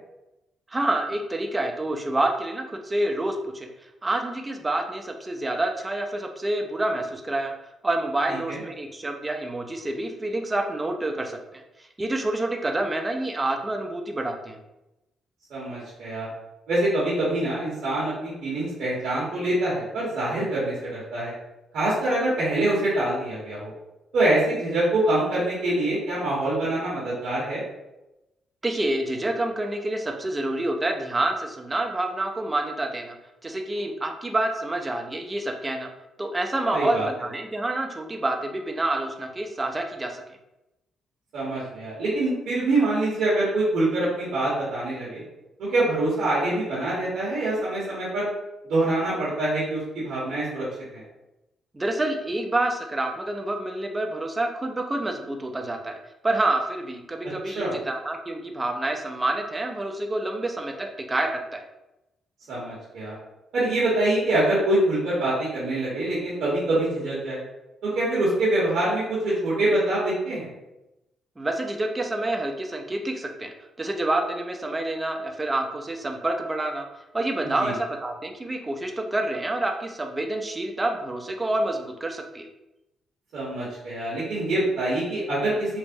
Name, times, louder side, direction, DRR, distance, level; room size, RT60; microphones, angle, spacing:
voice 1, 0.7-3.7 4.0-7.5 7.8-14.6 28.6-33.2 33.4-35.9 36.2-40.2 51.7-56.0 56.2-61.6 71.4-76.9 77.1-82.5, right 2 dB, 20° right, 3 dB, 0.4 m, -28 dB
voice 2, 15.5-16.3 16.7-21.3 21.7-23.7 24.1-27.6 36.7-37.1 41.3-45.2 45.6-48.3 48.6-50.7 50.9-51.0 57.4-57.7 62.5-63.2 63.5-67.4 67.8-70.5 77.6-77.7 83.3-85.8, right 1 dB, 75° right, -8 dB, 1.0 m, -25 dB
3.3 x 2.0 x 2.6 m, 0.95 s
supercardioid pair, 70°, 0 cm